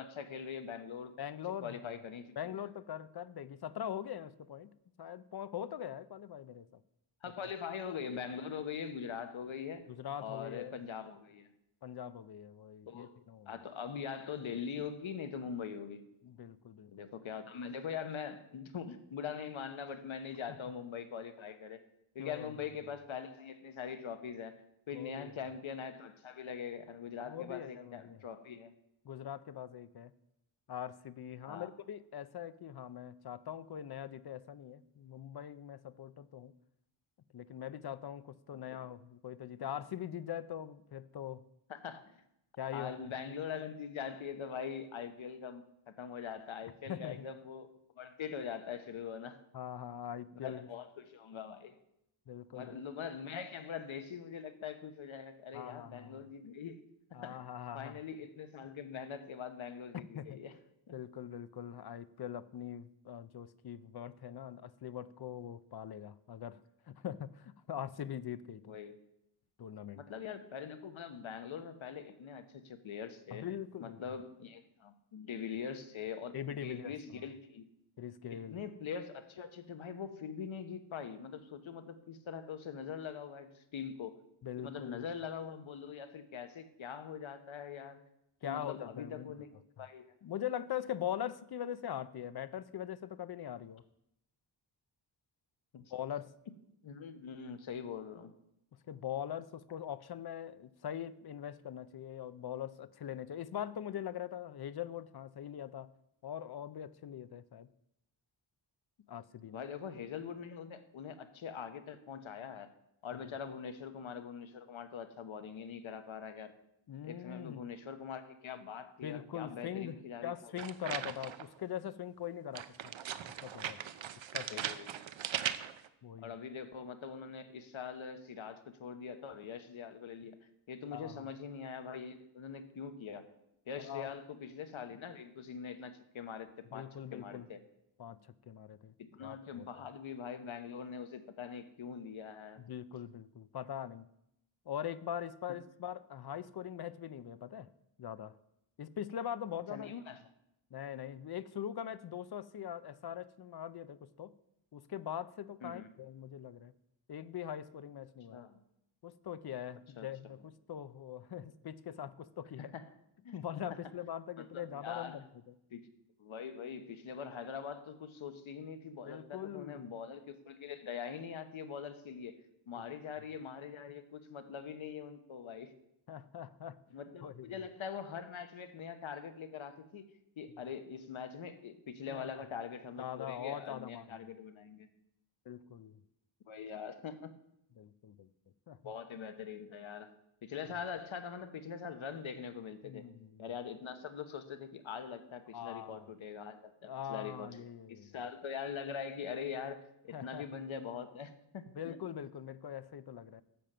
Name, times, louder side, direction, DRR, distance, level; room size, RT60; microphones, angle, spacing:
voice 1, 0.0-1.2 1.6-2.6 7.2-9.9 10.2-11.5 12.9-13.1 13.5-16.0 16.9-21.8 22.1-28.7 31.4-31.7 38.5-38.8 41.7-42.2 42.7-49.4 50.4-51.8 52.5-56.8 57.2-57.4 57.7-60.5 68.7-69.0 69.9-73.5 73.8-76.3 76.6-77.7 78.3-84.2 84.6-88.0 88.4-89.5 89.8-90.1 95.7-95.8 96.8-98.3 109.5-112.7 113.0-116.5 117.0-120.5 124.4-124.9 126.2-133.2 133.7-137.6 139.0-142.6 149.7-150.2 155.6-155.9 158.3-158.6 160.0-160.1 162.7-162.9 163.2-163.4 164.4-165.2 165.7-165.9 166.2-172.4 172.7-175.7 176.9-180.0 180.4-184.9 186.5-187.4 188.8-193.0 193.4-197.5 197.9-202.0, left 7 dB, 75° left, 10 dB, 1.0 m, -43 dB
voice 2, 1.2-1.8 2.4-4.7 5.0-6.8 9.9-10.8 11.8-13.6 16.2-17.0 22.2-22.5 24.9-25.3 27.3-28.2 29.0-30.1 30.7-36.5 37.3-41.4 42.6-42.9 46.9-47.2 49.5-50.7 52.3-52.7 55.5-56.3 57.1-58.0 59.9-60.4 60.9-66.6 66.9-68.8 69.6-70.0 73.3-74.0 76.3-77.2 78.0-78.6 84.4-85.1 88.4-89.3 90.2-93.8 95.8-96.3 98.9-105.9 106.2-107.7 109.1-109.6 113.1-113.3 116.9-117.6 119.0-122.9 123.4-123.8 124.3-124.6 126.0-126.3 130.9-131.3 133.8-134.1 136.7-137.5 138.0-138.9 139.2-139.7 142.6-144.1 144.7-147.7 148.0-148.3 148.8-149.9 150.7-154.3 154.7-156.7 157.1-158.4 159.0-162.7 163.3-165.5 169.1-169.9 172.8-172.9 176.1-176.8 177.2-177.6 182.1-182.3 183.0-184.2 185.5-186.0 187.8-188.3 188.7-188.8 192.8-193.4 195.5-196.0 196.8-198.2 200.1-200.5 201.7-203.4, left 10 dB, 55° left, 16 dB, 0.5 m, -42 dB
sound 1, 120.6-121.5 122.5-125.9, right 10 dB, 75° right, 0.7 m, -39 dB
10.0 x 7.4 x 6.7 m, 0.80 s
wide cardioid pair, 160°, 48 cm